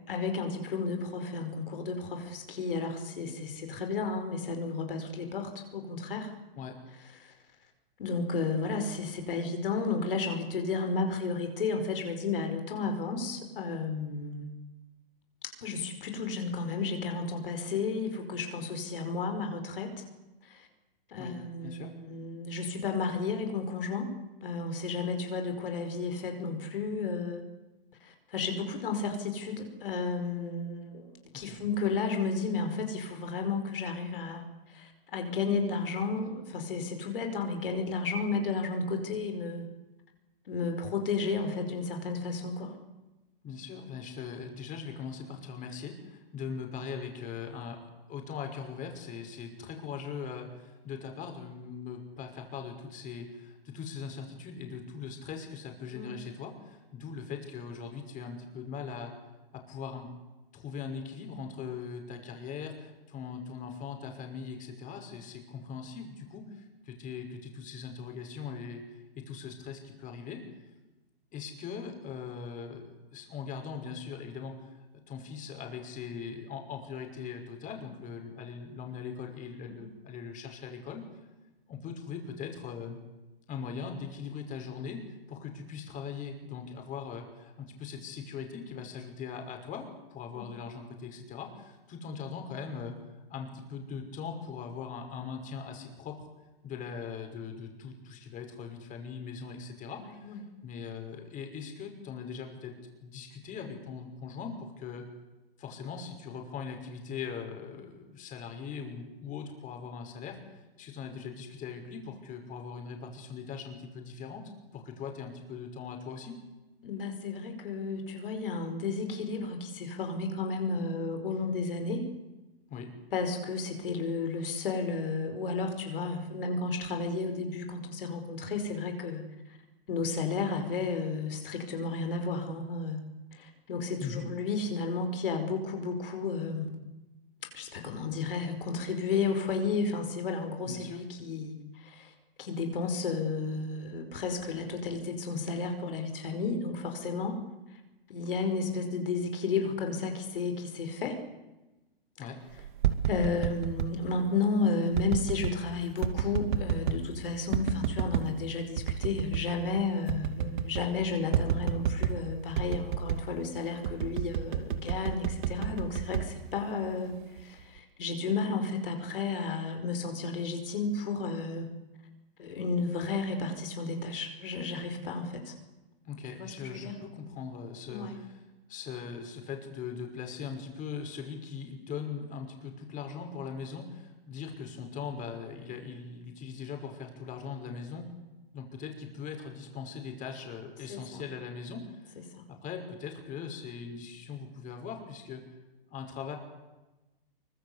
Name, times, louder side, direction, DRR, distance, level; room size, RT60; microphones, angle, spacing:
voice 1, 0.0-6.3 7.2-7.3 8.0-14.5 15.6-20.0 20.4-20.7 21.1-24.1 24.4-27.4 28.0-39.7 40.5-42.8 55.9-56.1 79.6-79.9 90.3-90.5 99.9-100.4 116.8-122.1 123.1-129.6 129.9-133.0 133.3-136.7 137.5-147.4 148.1-151.2 153.1-167.1 167.4-171.7 172.4-175.5 176.3-177.0 177.9-178.2 190.9-191.2 192.3-192.4, left 4 dB, 65° left, 5 dB, 5.1 m, -32 dB
voice 2, 21.1-21.9 31.3-31.6 43.4-59.1 59.5-60.1 60.5-70.7 71.3-81.0 81.7-83.0 83.5-92.9 93.3-96.3 96.6-102.7 103.0-105.1 105.6-114.4 114.7-116.4 122.7-122.9 134.0-134.3 140.7-141.0 152.2-152.4 176.0-178.3 178.7-188.1 188.5-192.2 192.5-195.4 195.9-196.4, left 6 dB, 25° left, 4 dB, 5.8 m, -40 dB
sound 1, 152.6-153.9 154.9-155.6 156.0-157.1 157.5-158.3 158.8-159.5 159.8-159.9 160.1-160.9 161.3-162.2 162.6-163.3 163.8-166.9 167.4-167.8, right 9 dB, 55° right, 2.4 m, -30 dB
25.0 x 24.0 x 8.4 m, 1.1 s
hypercardioid pair, 120°, 29 cm